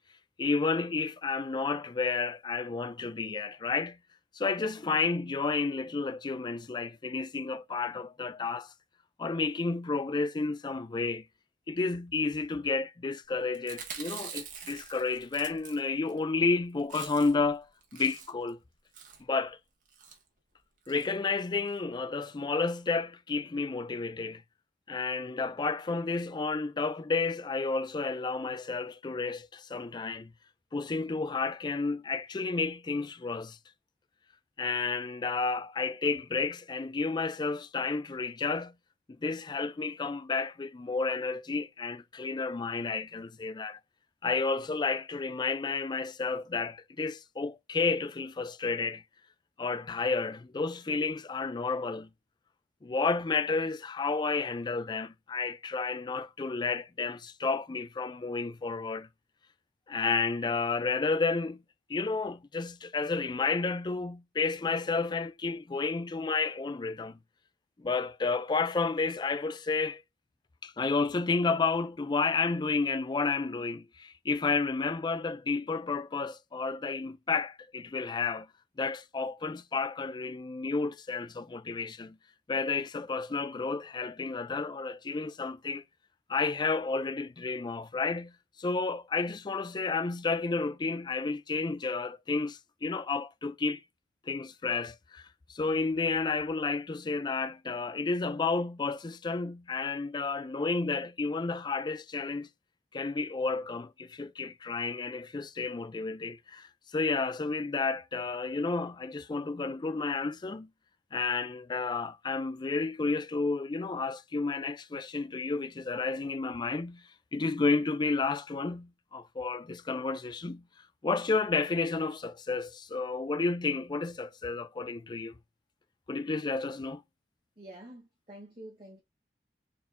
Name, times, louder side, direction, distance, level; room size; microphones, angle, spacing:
voice 1, 0.4-4.0 4.3-8.7 9.2-11.3 11.7-17.7 17.9-18.6 19.3-19.6 20.9-24.4 24.9-30.3 30.7-33.6 34.6-38.7 39.2-43.8 44.2-49.0 49.6-52.1 52.8-59.1 59.9-61.6 61.9-67.2 67.8-70.0 70.6-78.5 78.8-82.2 82.5-85.8 86.3-88.3 88.6-93.8 94.3-102.5 102.9-110.7 111.1-117.0 117.3-120.6 121.0-125.4 126.1-127.0, left 4 dB, 25° left, 0.4 m, -31 dB
Chewing mastication, 13.5-16.2 16.5-16.6 16.8-17.5 17.8-18.5 18.9-19.3 19.9-20.2 20.9-21.1 21.4-21.5 21.7-21.8, right 7 dB, 45° right, 1.3 m, -44 dB
voice 2, 127.6-129.0, right 1 dB, 30° right, 1.6 m, -48 dB
4.3 x 4.0 x 2.2 m
head